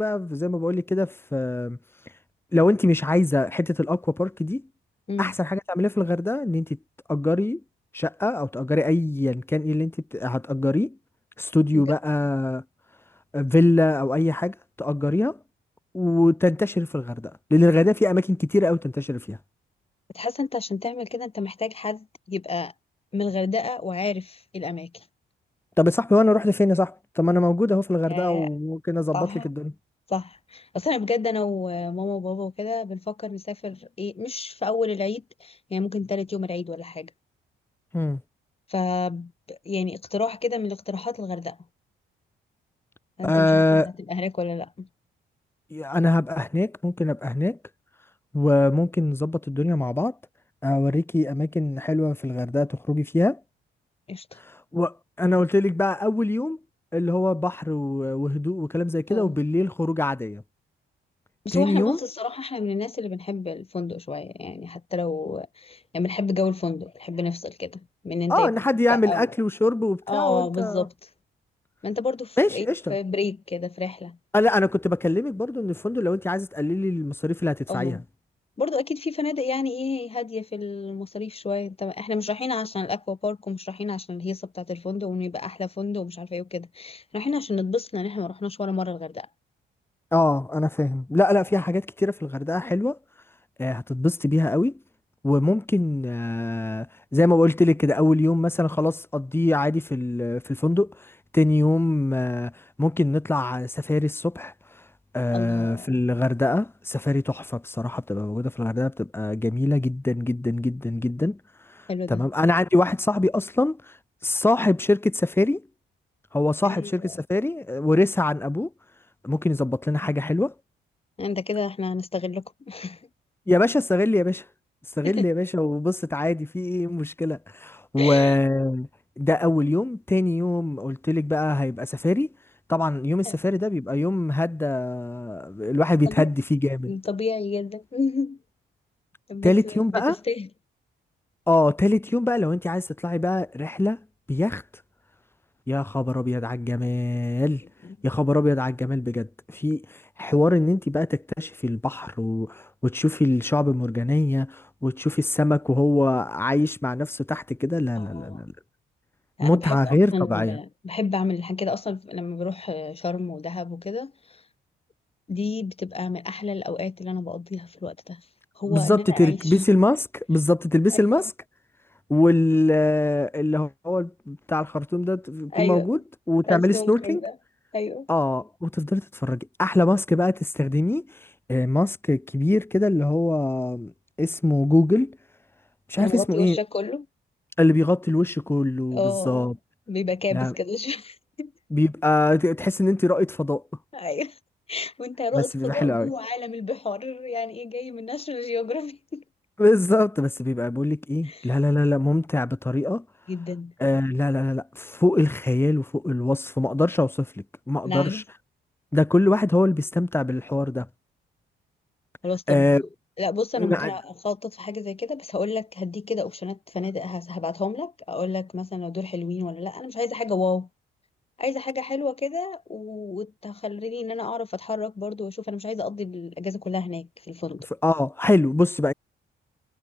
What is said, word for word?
بقى زي ما بقول لك كده، في لو انت مش عايزه حته الاكوا بارك دي، امم. احسن حاجه تعمليها في الغردقه ان انت تأجري شقه او تأجري ايا كان ايه اللي انت بت- هتأجريه، استوديو بقى، فيلا او اي حاجه تأجريها وتنتشر في الغردقه، لان الغردقه فيها اماكن كتيره قوي تنتشر فيها. بتحس انت عشان تعمل كده انت محتاج حد يبقى من الغردقة وعارف الاماكن. طب يا صاحبي، وانا رحت فين يا صاحبي؟ طب ما انا موجود اهو في الغردقه آه، وممكن اظبط لك صح. الدنيا. صح. اصلا بجد انا وماما وبابا وكده بنفكر نسافر ايه، مش في اول العيد، يعني ممكن تالت يوم العيد ولا حاجة. مم. ف يعني اقتراح كده من الاقتراحات الغردقة. انت مش عارفة انت آه هتبقى هناك ولا لا. انا هبقى هناك، ممكن ابقى هناك وممكن نظبط الدنيا مع بعض، اوريكي اماكن حلوه في الغردقه تخرجي فيها. قشطة. وانا قلت لك بقى اول يوم اللي هو بحر و- وهدوء وكلام زي كده، اه. وبالليل خروجه عاديه. بس هو تاني احنا بص، يوم الصراحة احنا من الناس اللي بنحب الفندق شوية، يعني حتى لو يعني بنحب جو الفندق، بنحب نفصل كده من انت اه ان يبقى حد يعمل شقة و... اكل وشرب وبتاع اه وانت. بالظبط. ما انت برضو في ماشي ايه، قشطه. في بريك كده، في رحلة. آه لا، انا كنت بكلمك برضو ان الفندق لو انت عايزه تقللي المصاريف اللي اه. هتدفعيها. برضو اكيد في فنادق يعني ايه هادية في المصاريف شوية. انت احنا مش رايحين عشان الاكوا بارك، ومش رايحين عشان الهيصة بتاعة الفندق وانه يبقى احلى فندق ومش عارفة ايه وكده. احنا رايحين عشان نتبسط، لان احنا ما رحناش ولا مرة الغردقة. اه انا فاهم، لا لا، فيها حاجات كتيره في الغردقه حلوه، آه، هتتبسطي بيها قوي. وممكن آه، زي ما قلت لك كده، اول يوم مثلا خلاص قضيه عادي في ال- في الفندق. تاني يوم آه، ممكن نطلع سفاري الصبح آه، في الله. الغردقة. سفاري تحفة بصراحة، بتبقى موجودة في الغردقة، بتبقى جميلة جدا جدا جدا جدا. حلو ده. تمام، انا عندي واحد صاحبي اصلا صاحب شركة سفاري، هو صاحب شركة ايوه. سفاري آه، ورثها عن ابوه، ممكن يظبط لنا حاجة حلوة. انت كده احنا هنستغلكم. يا باشا استغل يا باشا، استغل يا باشا وبصت عادي، في ايه مشكلة؟ و ده اول يوم. تاني يوم قلت لك بقى هيبقى سفاري. طبعا يوم السفاري ده بيبقى يوم هدى، الواحد طبيعي. بيتهدي فيه جامد. طبيعي جدا. بس تالت يوم بقى، بتستاهل. اه تالت يوم بقى لو انت عايز تطلعي بقى رحلة بيخت، يا خبر ابيض على الجمال، يا خبر ابيض على الجمال بجد. في حوار ان انت بقى تكتشفي البحر و... وتشوفي الشعب المرجانية، وتشوفي السمك وهو عايش مع نفسه تحت كده، لا لا لا اه. لا لا. انا بحب متعة غير طبيعية. اصلا، بحب اعمل الحاجه كده اصلا لما بروح شرم ودهب وكده. دي بتبقى من احلى الاوقات اللي انا بقضيها في الوقت ده. هو ان بالظبط، انا اعيش. تلبسي الماسك، بالظبط تلبسي ايوه. الماسك، وال اللي هو بتاع الخرطوم ده يكون ايوه. موجود، بتاع وتعملي السنوركل سنوركلينج. ده. ايوه. اه وتفضلي تتفرجي. احلى ماسك بقى تستخدميه آه، ماسك كبير كده اللي هو اسمه جوجل، مش اللي عارف اسمه مغطي ايه، وشك كله. اللي بيغطي الوش كله اه. بالظبط. بيبقى كابس يعني كده شوية. بيبقى ت- تحس ان انت رائد فضاء، ايوه. وانت رائد بس بيبقى فضاء حلو قوي. جوه عالم البحار، يعني ايه جاي من ناشونال جيوغرافي. بالظبط، بس بيبقى بقول لك ايه، لا لا لا لا، ممتع بطريقه جدا. آه لا لا لا لا، فوق الخيال وفوق الوصف، ما اقدرش اوصف لك، ما انا اقدرش. عارف. ده كل واحد هو اللي بيستمتع بالحوار ده. خلاص طب. آه لا بص، انا ممكن مع- اخطط في حاجه زي كده، بس هقول لك هديك كده اوبشنات فنادق هس- هبعتهم لك، اقول لك مثلا لو دول حلوين ولا لا. انا مش عايزه حاجه واو، عايزه حاجه حلوه كده وتخليني ان انا اعرف اتحرك برضو واشوف. انا مش عايزه اقضي الاجازه كلها هناك في الفندق. ف- اه حلو، بص بقى،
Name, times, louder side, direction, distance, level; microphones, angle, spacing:
voice 1, 0.0-1.8 2.5-4.6 5.2-6.8 7.1-7.6 7.9-11.0 11.4-12.6 13.3-15.4 15.9-19.4 25.8-29.7 37.9-38.2 43.2-43.9 45.7-47.6 48.3-50.1 50.6-53.4 54.4-56.6 56.9-60.4 61.5-62.0 68.3-70.9 72.4-73.0 74.3-78.0 90.1-93.0 93.6-94.7 95.2-104.5 105.1-111.4 111.7-111.8 112.1-114.0 114.2-115.6 116.3-118.7 119.2-120.5 123.5-124.5 125.0-128.9 129.2-132.3 132.7-136.9 139.4-140.2 141.5-144.0 144.3-144.6 145.7-147.6 148.0-158.5 159.4-160.6 168.7-171.3 172.1-176.0 176.3-177.2 178.1-183.9 184.2-185.2 185.9-186.6 187.6-189.5 190.3-190.5 191.7-193.6 195.4-196.1 199.6-203.0 203.8-207.3 207.7-208.2 208.9-210.9 212.5-212.8 213.6-213.9 227.8-228.9, left 2 dB, 10° left, 1.8 m, -23 dB
voice 2, 20.1-22.7 23.1-25.0 28.1-28.5 29.1-29.5 30.1-37.1 38.7-41.6 43.2-43.8 44.1-44.9 54.1-54.4 59.1-59.3 61.5-68.5 68.9-69.3 70.1-71.1 71.8-74.2 77.7-78.0 78.6-89.3 105.3-105.9 111.9-112.3 116.6-117.1 121.2-123.0 125.0-125.3 128.0-128.4 133.3-133.4 136.1-136.3 136.9-138.4 139.3-140.5 147.8-148.0 158.0-158.4 159.4-164.4 165.3-168.2 168.6-169.5 170.9-171.2 175.5-175.9 176.5-177.3 177.7-178.1 186.0-187.1 188.9-189.5 189.9-191.5 193.9-194.4 194.7-199.2 201.2-201.5 203.3-203.7 207.9-208.2 212.2-212.8 213.2-220.7 221.4-227.7, left 4 dB, 30° left, 1.9 m, -29 dB
cardioid pair, 90°, 20 cm